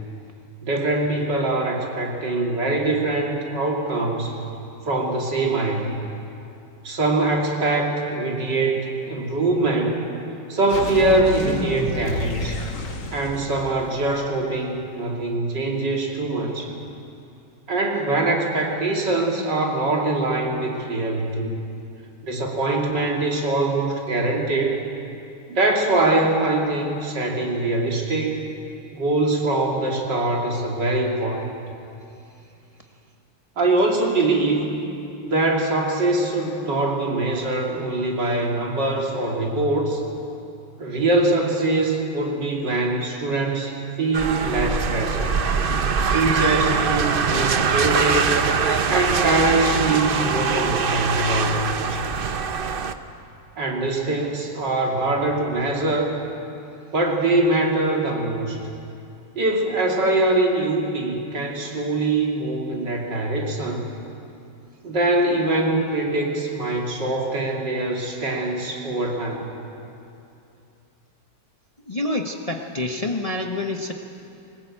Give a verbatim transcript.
Different people are expecting very different outcomes from the same idea. Some expect immediate improvement, some fear immediate damage, and some are just hoping nothing changes too much. And when expectations are not in line with reality, disappointment is almost guaranteed. That's why I think setting realistic goals from the start is very important. I also believe that success should not be measured only by numbers or reports. Real success would be when students feel less pressure, teachers feel motivated, and parents feel emotionally about knowledge. And these things are harder to measure, but they matter the most. If S I R in U P can slowly move in that direction, then even critics might soften their stance over time. You know, expectation management is a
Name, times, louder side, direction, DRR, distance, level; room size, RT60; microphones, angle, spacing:
voice 1, 0.6-4.4 4.8-6.0 6.8-10.0 10.5-12.6 13.1-16.7 17.7-21.6 22.2-24.8 25.5-28.4 28.9-31.5 33.6-34.8 35.2-40.0 40.8-45.3 46.1-48.4 48.9-52.1 53.6-56.2 56.9-58.6 59.3-63.8 64.8-69.5, right 2 dB, 80° right, 0 dB, 3.4 m, -23 dB
sound 1, 10.7-14.4, left 2 dB, 85° left, 2.4 m, -31 dB
sound 2, 44.1-52.9, right 5 dB, 45° right, 0.7 m, -22 dB
voice 2, 71.9-73.9, left 2 dB, 25° left, 3 dB, 0.9 m, -27 dB
20.5 x 19.5 x 8.9 m, 2.7 s
omnidirectional pair, 1.9 m